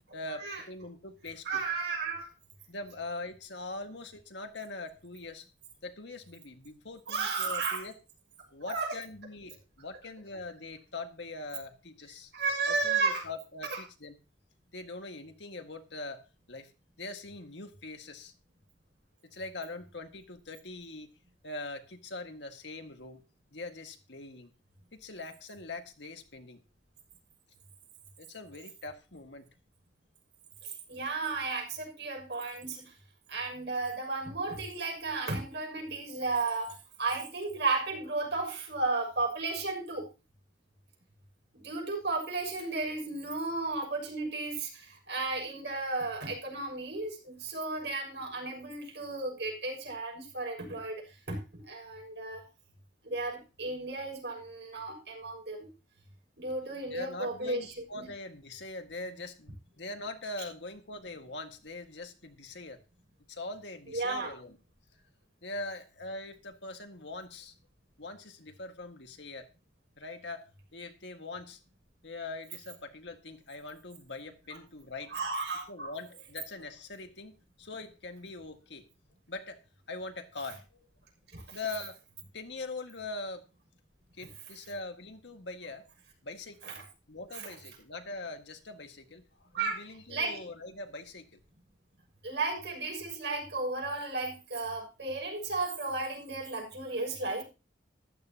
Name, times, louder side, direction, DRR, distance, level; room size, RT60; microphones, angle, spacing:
voice 1, 0.1-1.6 2.7-5.5 5.8-7.9 8.5-12.3 12.7-14.2 14.7-16.7 17.0-18.3 19.2-21.1 21.4-23.2 23.5-24.5 24.9-26.6 28.2-29.5 56.9-62.8 63.3-64.6 65.4-67.5 68.0-69.5 70.0-71.6 72.0-75.2 75.7-78.9 79.3-79.6 79.9-80.8 81.5-82.0 82.3-83.4 84.2-85.9 86.2-86.6 87.1-91.4, left 2 dB, 75° left, 5 dB, 1.9 m, -42 dB
voice 2, 1.4-2.3 7.1-7.9 8.7-8.9 12.3-13.2 13.7-13.8 30.6-32.9 33.3-40.1 41.5-52.4 53.0-55.7 56.4-57.7 63.9-64.3 75.1-75.9 81.3-81.6 86.6-86.7 87.3-87.4 89.5-89.8 90.1-90.4 92.2-97.4, right 3 dB, 65° right, 0 dB, 6.6 m, -34 dB
15.0 x 12.5 x 2.9 m, 0.31 s
head